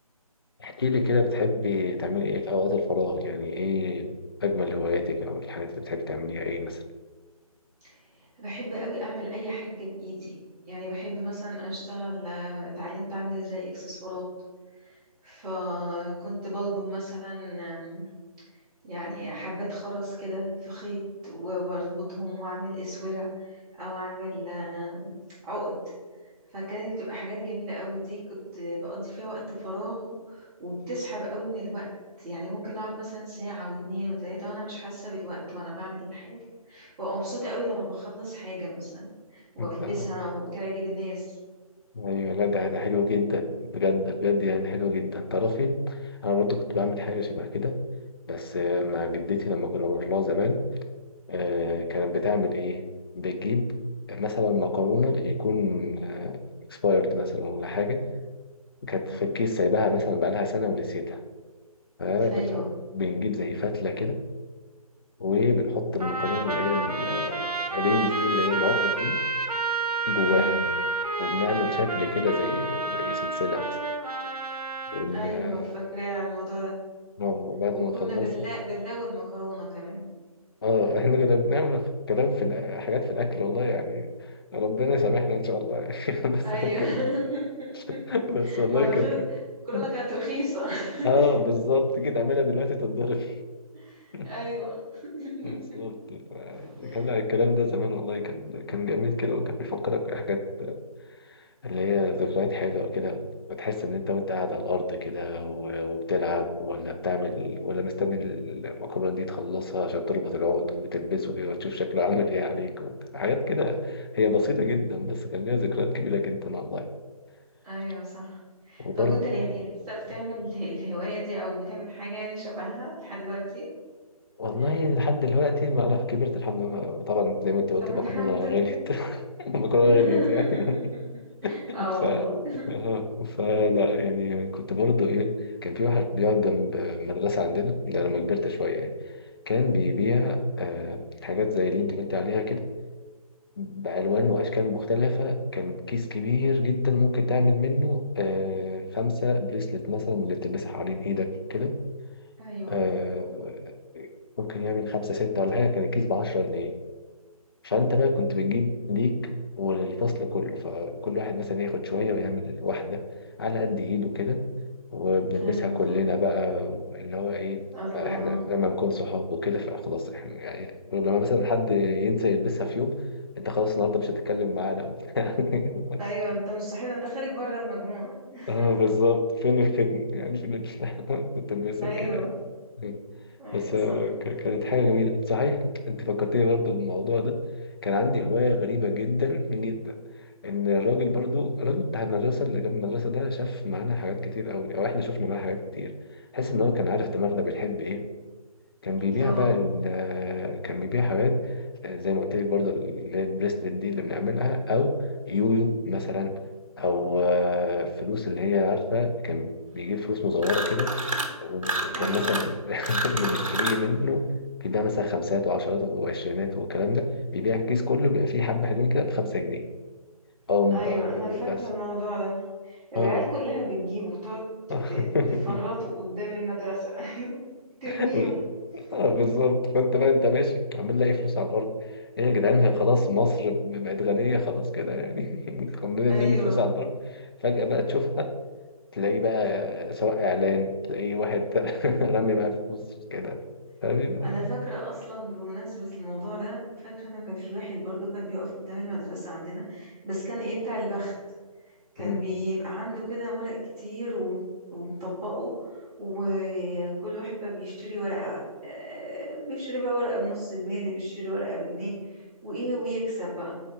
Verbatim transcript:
احكي لي كده، بتحبي تعملي ايه في اوقات الفراغ؟ يعني ايه اجمل هواياتك او الحاجات اللي بتحبي تعمليها ايه مثلا؟ بحب قوي اعمل اي حاجة بايدي. يعني بحب مثلا اشتغل، آه، اتعلمت اعمل ازاي اكسسوارات. فكنت بخبط مثلا، آم، يعني حبات خرز كده في خيط و- واربطهم واعمل اسورة او اعمل آم، عقد. فكانت بتبقى حاجات جميلة قوي دي، كنت بقضي فيها وقت فراغ وبتسحب قوي من الوقت. يعني ممكن اقعد مثلا ساعة واتنين وتلاتة وانا مش حاسة بالوقت وانا بعمل الحاجة. ببقى مبسوطة قوي لما بخلص حاجة مثلا والبسها وممكن اجيب الناس. ايوه، لا ده ده حلو جدا بجد بجد، يعني حلو جدا. تعرفي انا برضه كنت بعمل حاجه شبه كده، بس آه، مع جدتي لما كنا بنروح لها زمان. آه، كانت بتعمل ايه؟ بتجيب مثلا مكرونه يكون اكسبايرد مثلا ولا حاجه، كانت في الكيس سايباها مثلا بقالها سنه ونسيتها. فبتروح ايوه. بنجيب زي فتله كده، وبنحط المكرونه اللي هي الرينجز دي اللي هي العقد دي جواها، وبنعمل شكل كده زي زي سلسلة مثلا. وال ايوه فاكرة الموضوع ده. اه وبعد ما وكنا نخلصها. بنلا بنلون المكرونة كمان. اه احنا كده بنعمل كلام في الأ- حاجات في الأكل والله يعني. ربنا يسامحنا إن شاء الله يعني بس. ايوه. بس والله ما زمان كان. الكورونا كانت رخيصة. اه بالظبط كده، اعملها دلوقتي تتضرب. ايوه. بالظبط. ف- كان لا، الكلام ده زمان والله كان كان جميل كده، وكان بيفكرك بحاجات اللي هي ذكريات حلوة كده. بتحس إن أنت وأنت قاعد على الأرض كده و- وبتلعب، ولا بتعمل، ولا مستني المكرونة دي تخلصها عشان تربط العقد وتلبسه بيه وتشوف شكله عامل إيه عليك وبتاع. حاجات كده هي بسيطة جدا، بس كان ليها ذكريات جميلة جدا والله. ايوه صح. طب وانت وبرضه يعني لسه بتعمل اله- الهواية دي او بتعمل حاجة يعني شبهها لحد دلوقتي؟ والله لحد دلوقتي ما لا كبرت الحمد لله، طبعا زي ما أنت قلت طب المكرونة الحمد لله. غليت. المكرونة غليت يعني. اه ف والله. آه، فلا يعني كنت برضه ايه، كان في واحد بيقعد جنب المدرسة عندنا ده لما كبرت شوية يعني. كان بيبيع آه حاجات زي اللي انت قلت عليها كده، بألوان وأشكال مختلفة. كان كيس كبير جدا ممكن تعمل منه آه خمسة بريسلت مثلا اللي بتلبسها حوالين ايدك كده. ايوه. آه ممكن يعمل خمسة ستة ولا حاجة. كان الكيس بعشرة جنيه. فانت بقى كنت بتجيب ليك وللفصل كله، فكل واحد مثلا ياخد شويه ويعمل واحده على قد ايده كده، وبنلبسها ايوه كلنا بقى. اللي هو ايه، احنا الله. لما نكون صحاب وكده فخلاص احنا يعني لما مثلا حد ينسى يلبسها في يوم، انت خلاص النهارده مش هتتكلم معانا وبتاع. بس ايوه انت مش صحيح، انت خارج بره المجموعة. اه بالظبط، فين الخدمة يعني، فين ال- تلبسها كده. ايوه. بس ايوه صح. آه، ك- كانت حاجة جميلة صحيح. انت فكرتني برضه بالموضوع ده. كان عندي هواية غريبة جدا جدا، ان الراجل برضه الراجل بتاع المدرسة اللي جنب المدرسة ده شاف معانا حاجات كتير قوي، او احنا شفنا معاه حاجات كتير. حس ان هو كان عارف دماغنا بنحب ايه. كان بيبيع بقى اه. ال- آه، كان بيبيع حاجات آه، زي ما قلت لك برضه اللي هي البريسلت دي اللي بنعملها، او يويو مثلا، او آه، فلوس اللي هي عارفة. كان بيجيب فلوس مزورة كده، وكان ايوه. مثلا بنشتريه منه. بيبيع مثلا خمسات وعشرات وعشرينات والكلام ده. بيبيع الكيس كله بيبقى فيه حبة حلوين كده بخمسة جنيه. اه ايوه انا ب- فاكره بس الموضوع ده. العيال اه. كلها بتجيبه وتقعد ت- تفرطه قدام المدرسه. ايوه. ترميهم. اه بالظبط. فانت بقى انت ماشي عمال تلاقي فلوس على الارض. ايه يا جدعان، هي خلاص مصر بقت غنية خلاص كده يعني. عمالين نرمي فلوس ايوه. على الارض. فجأة بقى تشوفها، تلاقيه بقى سواء اعلان، تلاقيه واحد رمي بقى فلوس كده. انا فاهم؟ فاكره اصلا بمناسبه الموضوع ده، فاكره انه كان في واحد برضو كان بيقف قدام المدرسه عندنا، بس كان ايه بتاع البخت. كان بيبقى عنده كده ورق كتير وم- ومطبقه، وكل واحد بقى بيشتري ورقة، آه، بيشتري بقى ورقة بنص جنيه، اللي بيشتري ورقة بجنيه، وإيه ويكسب بقى.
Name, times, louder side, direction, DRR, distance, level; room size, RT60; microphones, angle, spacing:
voice 1, 0.6-6.8 39.6-40.1 41.9-43.5 43.7-46.0 46.2-47.8 48.3-50.6 51.3-52.8 53.1-53.7 54.1-56.4 56.8-58.1 58.8-61.2 62.0-64.2 65.2-69.2 70.1-70.6 71.2-73.8 74.9-75.7 77.2-78.3 80.6-84.1 84.5-87.0 87.9-89.2 89.7-89.9 91.0-93.3 94.1-94.3 95.4-100.8 101.6-103.2 103.5-116.8 118.8-119.2 124.4-130.8 131.4-132.2 132.7-135.4 135.6-138.9 139.5-142.6 143.6-151.8 152.7-154.1 154.4-156.7 157.6-159.2 159.6-163.0 163.4-164.5 164.9-167.6 167.9-173.0 173.4-176.0 178.5-182.3 182.8-183.0 183.5-187.4 187.8-190.0 190.4-195.9 196.3-198.1 198.8-201.5 201.8-205.0 205.3-206.4 206.8-210.9 211.4-214.3 214.6-219.6 220.5-221.6 223.0-223.3 224.7-225.6 227.9-228.4 228.7-231.7 232.2-238.3 238.9-243.4 243.8-244.6 252.0-252.2, left 3 dB, 40° left, 6 dB, 0.6 m, -26 dB
voice 2, 7.8-14.3 14.8-14.9 15.2-18.1 18.8-25.1 25.5-25.8 26.5-31.9 32.2-36.4 36.7-41.3 59.1-59.2 62.3-62.7 70.2-70.6 75.1-76.8 77.7-80.1 86.4-88.0 88.4-89.2 89.6-91.3 93.7-94.7 95.0-95.8 96.5-97.1 117.6-118.4 118.7-123.7 124.6-124.7 127.8-128.8 129.8-131.0 131.4-132.7 152.4-152.8 165.4-165.9 167.7-168.5 176.0-178.7 181.8-182.3 183.4-184.0 199.2-199.6 211.9-212.3 220.7-227.4 227.8-228.4 228.9-229.0 232.6-232.8 236.1-236.6 244.2-251.1 252.0-263.6, equal, 10° right, -11 dB, 1.9 m, -33 dB
Trumpet, 66.0-75.1, right 3 dB, 85° right, 0.9 m, -29 dB
sound 1, 210.4-211.4 211.6-213.9, right 2 dB, 60° right, 1.0 m, -29 dB
8.1 x 4.2 x 3.3 m, 1.4 s
figure-of-eight pair, 160°, 19 cm